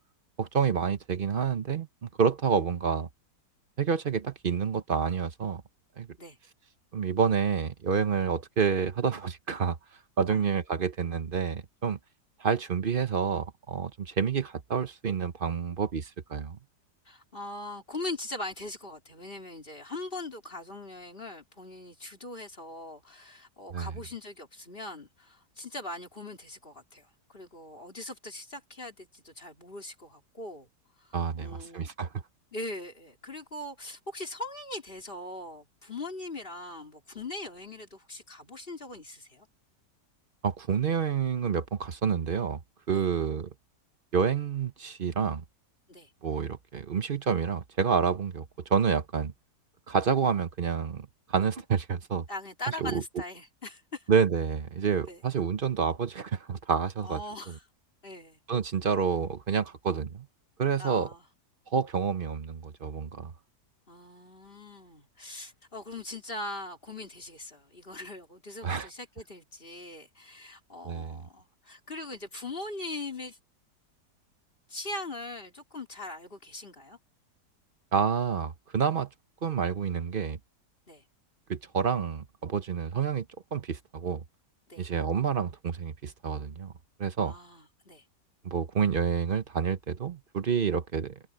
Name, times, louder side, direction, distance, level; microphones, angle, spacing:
voice 1, 0.4-3.1 3.8-5.6 6.0-6.1 6.9-9.8 10.2-12.0 12.4-16.6 23.7-23.9 31.1-32.1 40.4-42.6 42.9-43.5 44.1-45.4 46.2-49.3 49.9-52.2 52.8-53.0 54.1-57.2 58.5-60.3 60.6-61.1 61.7-63.3 68.6-68.9 70.8-71.2 77.9-79.1 79.4-80.4 81.5-83.3 83.5-84.2 84.8-86.7 87.0-87.3 88.4-91.2, right 6 dB, 45° right, 0.8 m, -28 dB
voice 2, 17.1-30.7 31.0-31.9 32.5-39.5 42.9-43.0 45.9-46.1 52.3-54.1 55.1-55.2 57.0-57.6 58.0-58.4 60.8-61.2 63.9-73.4 74.7-77.0 80.9-81.0 84.7-84.9 87.2-88.0, left 2 dB, 30° left, 3.8 m, -41 dB
omnidirectional pair, 1.8 m